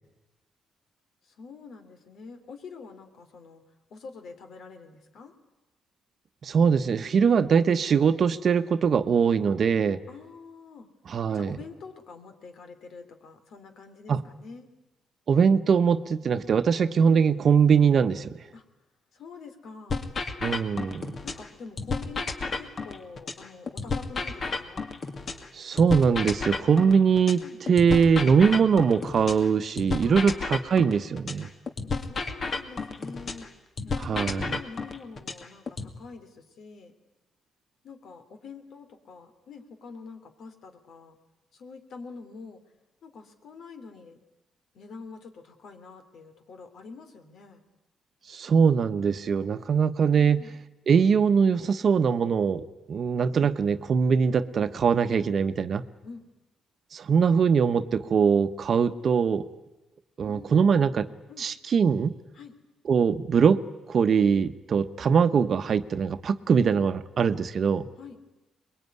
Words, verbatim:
そうなんですね。お昼はなんかその、お外で食べられるんですか？そうですね、昼はだいたい仕事してることが多いので、ああ、じゃ、おはい。弁当とか持って行かれてるとか、そんな感じですかあ、ね？お弁当持ってってなくて、私は基本的にコンビニなんですよね。あ、そうですか。うーん。あ、でもコンビニって結構、あの、お高くないですか？そうなんですよ。コンビニって飲み物も買うし、色々高いんですよね。そうなんですね。いや、コはい。ンビニの飲み物もなんか高いですし、なんかお弁当とか、ね、他のなんかパスタとか、そういったものも、なんか少ないのに値段はちょっと高いなっていうところありますよね。そうなんですよ。なかなかね、うん。栄養の良さそうなものを、ん、なんとなくね、コンビニだったら買わなきゃいけないみたいな、うん。そんな風に思ってこう買うと、うん、この前なんかうん。チキンはい。をブロッコリーと卵が入ったなんかパックみたいなのがあるんですけど、はい。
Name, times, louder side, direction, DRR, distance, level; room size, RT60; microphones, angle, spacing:
voice 1, 1.2-3.6 3.9-5.3 10.1-10.9 11.3-14.7 17.0-17.2 18.5-18.6 19.1-20.0 21.2-24.9 27.3-27.6 30.0-31.1 32.0-36.9 37.8-41.1 41.5-42.6 43.0-44.2 44.7-47.6 50.1-50.6 56.0-56.3 60.2-60.7 61.3-61.5 62.3-62.6 68.0-68.2, left 5 dB, 65° left, 7 dB, 3.4 m, -46 dB
voice 2, 6.4-10.0 11.1-11.6 14.1-14.2 15.3-18.4 20.4-21.1 25.5-27.4 27.7-31.5 34.0-34.5 48.3-50.4 50.9-55.8 56.9-59.4 60.2-61.1 61.4-62.1 62.9-63.6 63.9-67.9, right 6 dB, 50° right, 11 dB, 1.1 m, -22 dB
sound 1, 19.9-21.5 21.8-25.5 25.8-29.5 29.8-33.5 33.8-35.9, left 4 dB, 45° left, 2.2 m, -32 dB
23.0 x 21.5 x 9.6 m, 1.0 s
cardioid pair, 90°, 0 cm